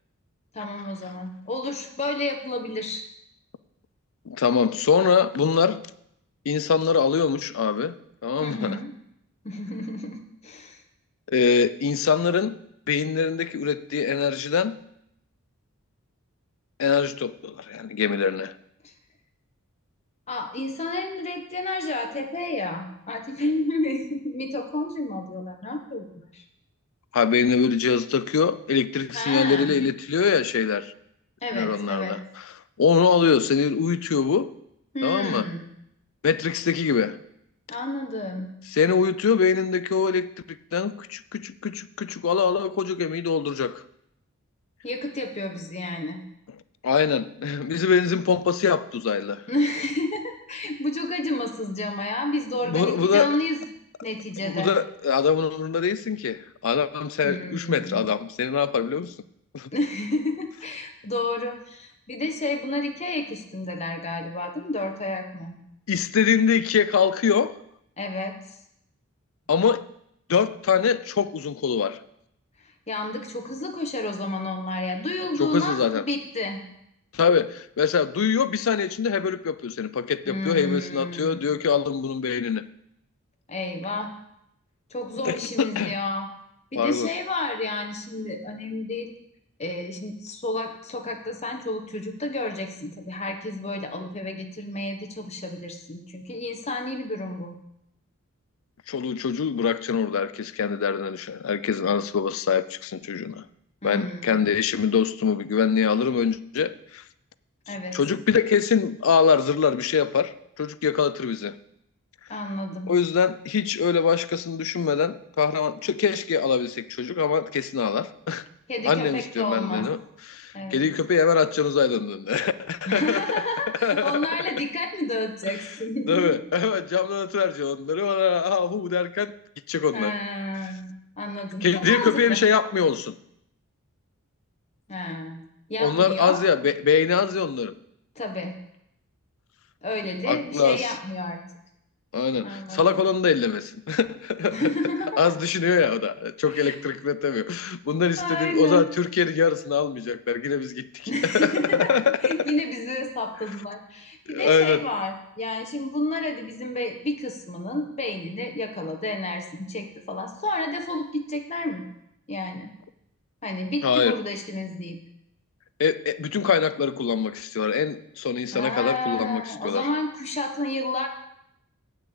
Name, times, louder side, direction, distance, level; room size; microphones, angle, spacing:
voice 1, 0.5-3.0 8.4-8.9 9.4-10.8 18.8-18.9 20.3-26.4 29.1-29.8 31.4-32.1 34.9-35.7 37.7-38.5 44.8-46.2 49.5-53.6 54.0-54.7 57.2-58.0 59.7-65.6 68.0-68.4 72.9-76.6 80.2-81.4 83.5-84.1 84.9-86.3 86.7-89.1 89.6-97.6 103.8-104.3 107.7-108.0 112.3-112.9 118.7-119.9 120.5-120.8 122.8-126.4 129.9-130.9 131.2-132.4 134.9-135.4 135.7-136.4 138.2-138.5 139.8-141.4 142.4-143.1 144.5-145.3 146.5-146.7 148.2-148.9 151.1-151.9 152.2-161.8 162.3-162.7 163.4-165.0 168.5-171.1, left 2 dB, 30° left, 1.1 m, -30 dB
voice 2, 4.3-5.8 6.5-7.9 8.2-8.8 11.3-12.6 12.9-14.8 16.8-18.5 27.1-30.9 31.5-32.2 32.8-34.5 35.0-35.5 36.2-37.2 38.7-40.3 40.7-43.8 46.8-49.4 52.7-53.3 54.4-59.1 59.5-59.7 65.9-67.6 69.5-69.8 70.3-72.0 75.4-76.0 77.1-82.7 85.2-85.9 86.8-87.1 98.9-103.4 103.8-107.0 107.9-111.5 112.9-118.4 118.9-120.0 120.3-123.2 123.8-124.3 126.1-129.3 129.7-130.2 131.6-133.2 135.8-137.7 140.2-140.9 142.1-144.6 145.2-152.3 154.3-154.9 163.8-164.2 165.8-169.9, left 6 dB, 65° left, 0.4 m, -23 dB
8.3 x 6.3 x 8.0 m
head